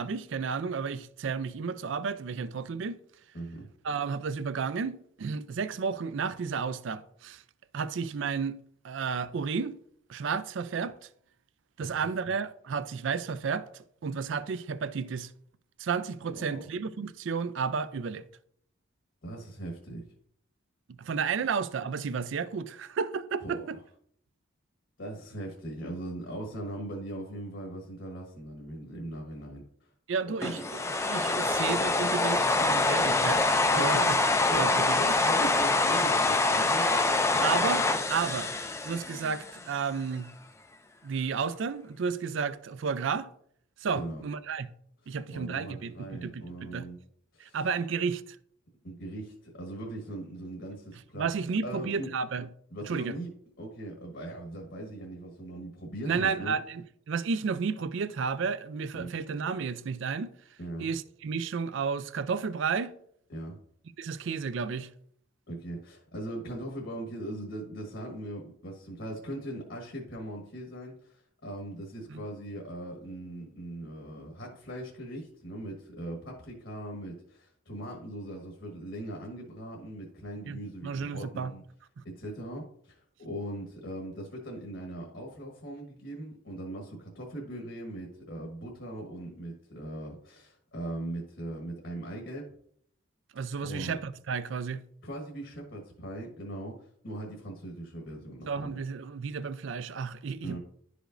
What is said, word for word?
habe ich, keine Ahnung, aber ich zerre mich immer zur Arbeit, weil ich ein Trottel bin. Mhm. Ähm, habe das übergangen. Sechs Wochen nach dieser Auster hat sich mein äh, Urin schwarz verfärbt, das andere hat sich weiß verfärbt und was hatte ich? Hepatitis. zwanzig Prozent Leberfunktion, aber überlebt. Das ist heftig. Von der einen Auster, aber sie war sehr gut. Boah. Das ist heftig. Also Austern haben bei dir auf jeden Fall was hinterlassen dann im, im Nachhinein. Ja, du, ich, ich sehe das unbedingt. Aber, aber, du hast gesagt, ähm, die Austern, du hast gesagt Foie Gras. So, genau. Nummer drei. Ich habe dich um drei gebeten, bitte, bitte, bitte. Aber ein Gericht. Ein Gericht, also wirklich so ein, so ein ganzes Platz. Was ich nie äh, probiert du, habe. Entschuldige. Nie, okay, aber ja, da weiß ich ja nicht, was du noch nie probiert nein, hast. Nein, nein, äh, was ich noch nie probiert habe, mir ja. fällt der Name jetzt nicht ein, ja. ist die Mischung aus Kartoffelbrei ja. und ist es Käse, glaube ich. Okay, also Kartoffelbrei und Käse, also das, das sagen wir was zum Teil. Es könnte ein Haché Parmentier sein. Ähm, das ist quasi äh, ein, ein äh, Hackfleischgericht, ne, mit äh, Paprika, mit Tomatensauce, also es wird länger angebraten mit kleinen Gemüse ja, et cetera. Und ähm, das wird dann in einer Auflaufform gegeben und dann machst du Kartoffelpüree mit äh, Butter und mit, äh, äh, mit, äh, mit einem Eigelb. Also sowas und wie Shepherd's Pie quasi. Quasi wie Shepherd's Pie, genau, nur halt die französische Version. Da haben wir wieder beim Fleisch. Ach, ich, ich, ja.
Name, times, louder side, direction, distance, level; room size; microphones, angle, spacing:
voice 1, 0.0-3.0 3.8-7.4 7.7-8.6 8.8-9.8 10.1-10.9 11.8-13.7 14.0-15.3 15.8-18.2 20.9-23.8 30.1-34.2 34.6-35.0 37.4-37.8 38.1-38.5 38.9-40.3 41.0-43.3 43.8-44.7 45.1-46.9 47.4-48.2 51.2-52.5 52.9-53.1 56.1-60.3 60.8-62.9 64.0-64.9 72.1-72.2 80.5-81.5 93.3-94.8 98.5-100.6, right 5 dB, 65° right, 0.4 m, -32 dB
voice 2, 3.3-3.7 16.3-16.6 19.2-20.0 23.4-23.6 25.0-29.6 30.2-30.4 33.7-37.6 43.9-44.2 45.3-47.0 47.3-47.6 48.8-51.3 51.6-52.1 52.7-53.3 53.6-56.6 58.9-59.2 60.6-60.9 63.3-63.6 65.5-81.6 82.0-92.5 93.6-93.9 95.0-98.7 100.4-100.6, right 1 dB, 65° left, 1.3 m, -40 dB
sound 1, 30.4-39.6, left 2 dB, 15° left, 0.3 m, -25 dB
11.0 x 5.0 x 2.5 m
head